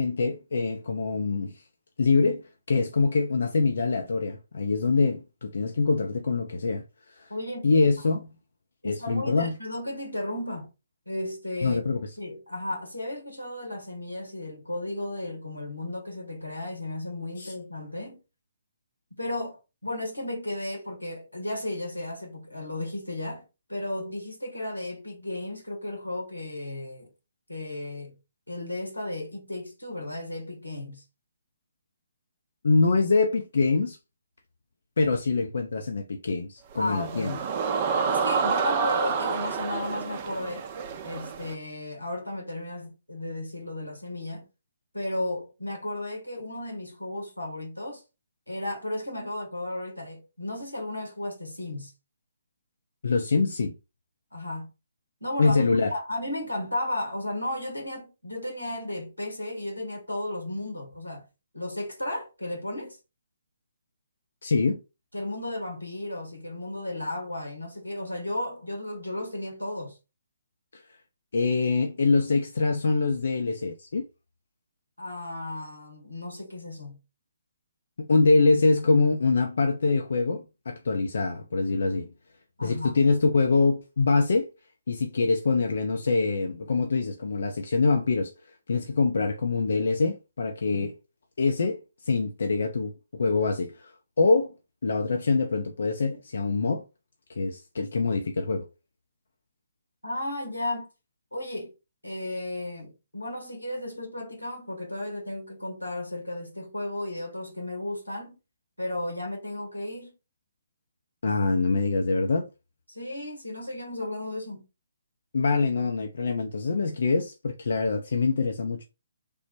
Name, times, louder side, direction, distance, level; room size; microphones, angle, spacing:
voice 1, 0.0-1.6 2.0-6.8 7.1-7.3 7.6-8.3 8.8-9.6 11.6-12.0 17.4-17.5 32.6-34.0 35.0-37.4 53.0-53.7 55.4-55.9 64.4-64.8 70.7-70.8 71.3-74.0 78.0-82.1 82.6-84.5 84.9-88.3 88.7-90.9 91.4-91.8 92.0-93.9 94.2-94.5 94.8-96.8 97.3-98.7 111.2-112.5 115.3-118.9, left 3 dB, 60° left, 0.5 m, -24 dB
voice 2, 7.3-7.7 8.8-10.7 11.1-11.8 12.2-18.2 19.2-23.4 23.7-27.1 27.5-28.1 28.5-31.0 36.8-37.4 38.0-40.7 41.0-44.4 44.9-48.0 48.5-51.9 54.3-54.7 55.2-61.2 61.5-63.0 65.1-70.0 75.0-77.0 82.6-82.9 90.8-90.9 100.0-100.9 101.3-101.7 102.0-108.4 108.8-110.1 112.9-114.6, left 1 dB, 90° left, 1.5 m, -34 dB
sound 1, 36.7-41.5, right 5 dB, 35° right, 0.5 m, -28 dB
3.4 x 2.1 x 4.2 m
figure-of-eight pair, 135°, 0 cm